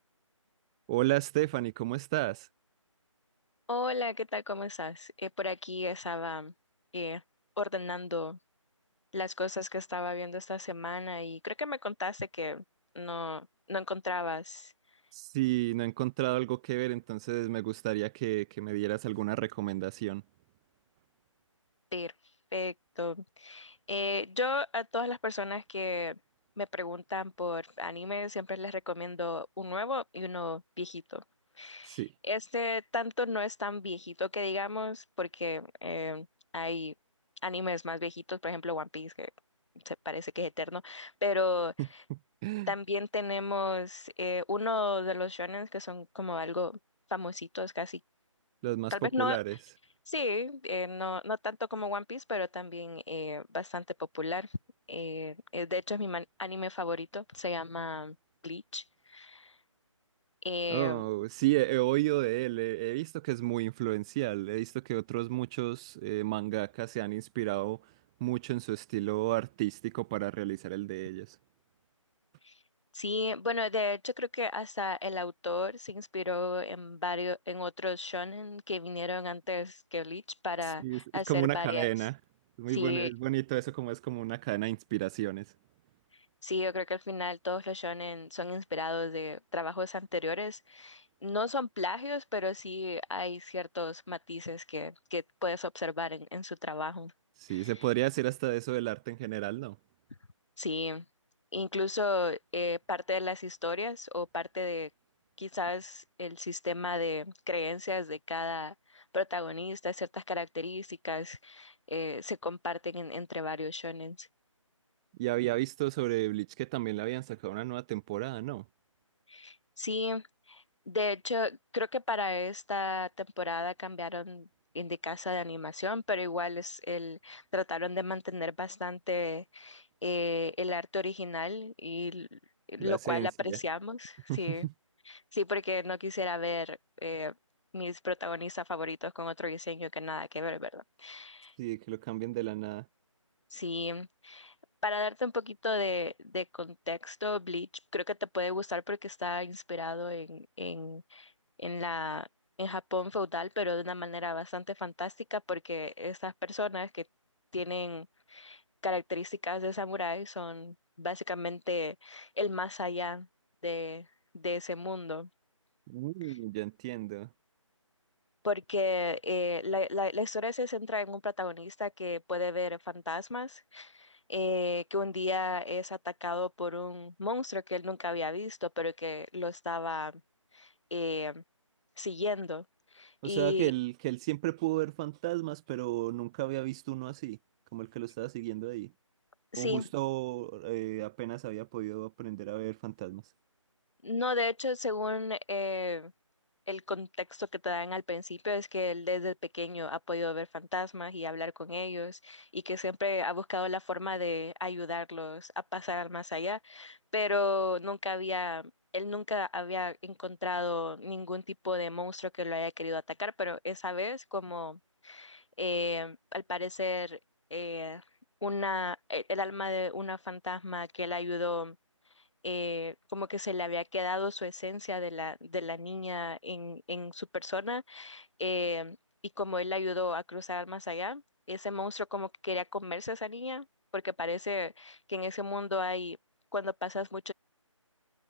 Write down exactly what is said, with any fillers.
Hola Stephanie, ¿cómo estás? Hola, ¿qué tal? ¿Cómo estás? Eh, por aquí estaba eh, ordenando las cosas que estaba viendo esta semana y creo que me contaste que no, no encontrabas. Si no he encontrado algo que ver, entonces me gustaría que, que me dieras alguna recomendación. Perfecto. Eh, yo a todas las personas que me preguntan por anime siempre les recomiendo un nuevo y uno viejito. Sí, Este tanto no es tan viejito que digamos porque eh, hay animes más viejitos, por ejemplo One Piece, que se parece que es eterno, pero también tenemos eh, uno de los shonen que son como algo famositos, casi. los más Tal vez no, populares. sí, eh, no, no tanto como One Piece, pero también eh, bastante popular. Eh, eh, de hecho, es mi man- anime favorito, se llama Bleach. Eh, Oh, sí, he, he oído de él, he, he visto que es muy influencial, he visto que otros muchos eh, mangakas se han inspirado mucho en su estilo artístico para realizar el de ellos. sí, bueno, de hecho creo que hasta el autor se inspiró en varios, en otros shonen que vinieron antes que Bleach para Sí, es, es como hacer una varias. cadena. Es muy bueno, es Sí, bonito eso como es como una cadena de inspiraciones. sí, yo creo que al final todos los shonen son inspirados de trabajos anteriores. No son plagios, pero sí hay ciertos matices que, que puedes observar en, en su trabajo. Sí, se podría decir hasta de eso del arte en general, ¿no? Sí, incluso eh, parte de las historias o parte de quizás el sistema de creencias de cada protagonista, ciertas características, eh, se comparten en- entre varios shonens. Y había visto sobre Bleach que también le habían sacado una nueva temporada, ¿no? Sí, de hecho, creo que para esta temporada cambiaron en de casa de animación, pero igual es el trataron de mantener bastante eh, el arte original y l- La lo cual esencia. apreciamos. Sí, sí, porque no quisiera ver eh, mis protagonistas favoritos con otro diseño que nada que ver, ¿verdad? Sí, que lo cambien de la nada. Sí, para darte un poquito de, de contexto, Bleach creo que te puede gustar porque está inspirado en, en en la, en Japón feudal, pero de una manera bastante fantástica porque estas personas que tienen características de samurái son básicamente el más allá de, de ese mundo. Mm, ya entiendo. Porque eh, la, la- la historia se centra en un protagonista que puede ver fantasmas, eh, que un día es atacado por un monstruo que él nunca había visto, pero que lo estaba eh, siguiendo. O sea que Y él, que él siempre pudo ver fantasmas, pero nunca había visto uno así, como el que lo estaba siguiendo ahí. O sí, justo eh, apenas había podido aprender a ver fantasmas. no, de hecho, según eh, el contexto que te dan al principio, es que él desde pequeño ha podido ver fantasmas y hablar con ellos y que siempre ha buscado la forma de ayudarlos a pasar al más allá, pero nunca había, él nunca había encontrado ningún tipo de monstruo que lo haya querido atacar, pero esa vez como eh, al parecer eh, una, el el alma de una fantasma que él ayudó eh, como que se le había quedado su esencia de la, de la niña en, en su persona, eh, y como él la ayudó a cruzar más allá, ese monstruo como que quería comerse a esa niña, porque parece que en ese mundo hay, cuando pasas mucho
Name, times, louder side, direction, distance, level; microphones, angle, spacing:
voice 1, 0.9-2.5 15.1-20.2 31.9-32.1 42.1-42.7 48.6-49.6 60.7-67.8 68.2-71.4 80.8-81.0 81.3-82.2 82.6-85.4 97.4-99.7 115.2-118.6 132.8-133.6 134.3-134.6 141.6-142.8 165.9-167.3 183.2-187.4 187.7-188.9 189.6-193.2, right 19 dB, 10° right, 0.9 m, -32 dB
voice 2, 3.7-6.5 6.9-7.2 7.6-8.4 9.1-12.6 12.9-14.7 21.9-22.1 22.5-26.2 26.6-31.2 31.6-36.3 36.5-36.9 37.4-39.3 39.9-42.0 42.7-46.8 47.1-48.0 48.9-49.4 50.1-54.5 54.9-58.2 58.4-58.8 59.1-59.5 60.4-61.0 72.4-72.5 72.9-81.9 82.7-83.1 86.4-97.1 97.5-97.7 100.6-101.0 101.5-104.9 105.4-114.3 119.3-124.5 124.7-132.4 132.7-134.7 135.1-137.3 137.7-141.5 143.5-144.5 144.8-151.3 151.6-152.3 152.6-157.1 157.5-163.3 163.6-164.1 164.3-165.3 166.2-166.4 168.4-180.2 180.5-181.4 182.0-182.6 182.9-183.7 189.5-189.9 194.0-196.1 196.7-217.2 217.5-218.0 218.4-221.8 222.4-229.0 229.4-231.2 231.5-233.7 233.9-236.2 236.5-237.3, left 3 dB, 60° left, 5.6 m, -34 dB
figure-of-eight pair, 160°, 17 cm